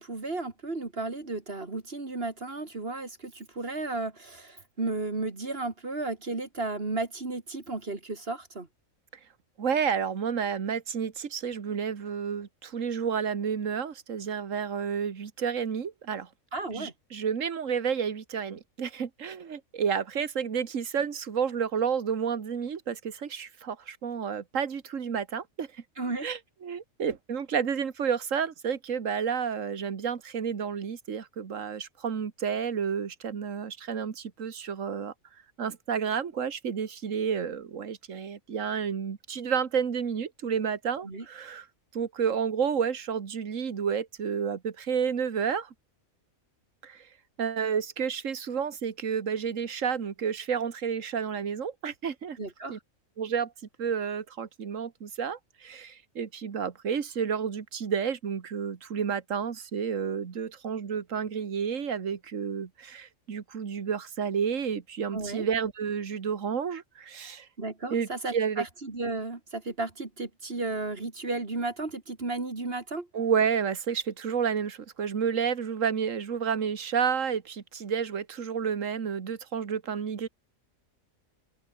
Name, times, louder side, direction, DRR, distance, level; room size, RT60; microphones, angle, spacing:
voice 1, 0.0-8.7 16.5-16.9 26.0-26.3 41.0-41.2 52.4-52.8 65.1-65.5 67.6-73.1, right 3 dB, 45° right, 2.9 m, -34 dB
voice 2, 9.6-16.3 16.7-25.7 26.2-35.1 35.6-41.7 41.9-45.7 46.8-47.1 47.4-52.4 52.7-52.8 53.2-53.5 53.8-67.5 67.9-68.6 73.1-80.3, right 7 dB, 65° right, 1.9 m, -30 dB
open air
omnidirectional pair, 1.4 m